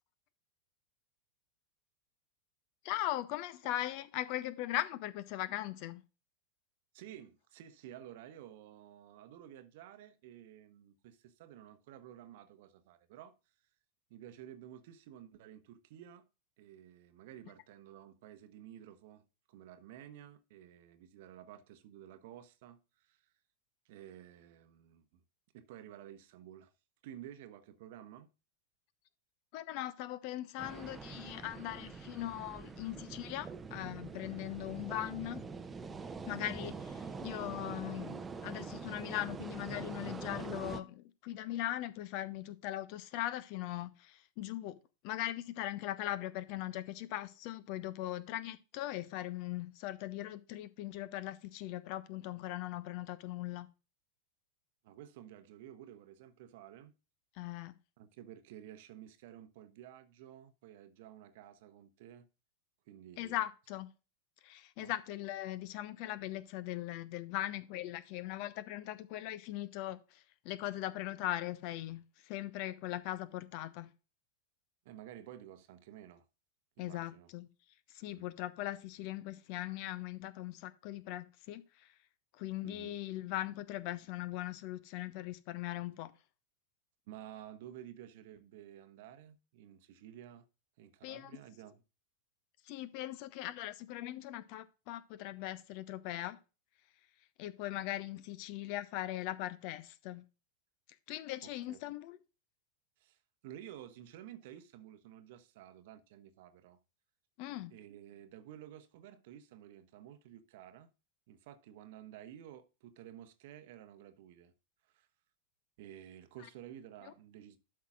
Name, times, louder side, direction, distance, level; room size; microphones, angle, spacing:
voice 1, 2.8-6.0 29.5-35.4 36.3-44.8 45.0-53.7 57.4-57.8 63.2-63.9 64.4-73.9 76.8-77.5 77.9-81.9 82.4-86.1 91.0-91.4 92.7-96.4 97.4-100.3 101.1-102.2 107.4-107.7, left 14 dB, 45° left, 0.7 m, -40 dB
voice 2, 6.9-13.3 14.1-16.2 16.6-23.2 23.8-25.2 25.5-26.7 27.0-28.3 54.8-56.9 58.0-62.3 62.9-63.4 64.8-64.9 74.8-76.2 76.8-77.3 78.1-78.3 82.6-82.9 87.1-90.4 90.8-91.8 101.4-101.8 103.0-106.8 107.7-110.9 111.3-114.5 114.9-115.1 115.8-117.6, right 11 dB, 50° right, 1.0 m, -52 dB
sound 1, 30.6-40.8, right 4 dB, 15° right, 0.7 m, -44 dB
12.0 x 5.8 x 2.4 m
figure-of-eight pair, 90°, 0 cm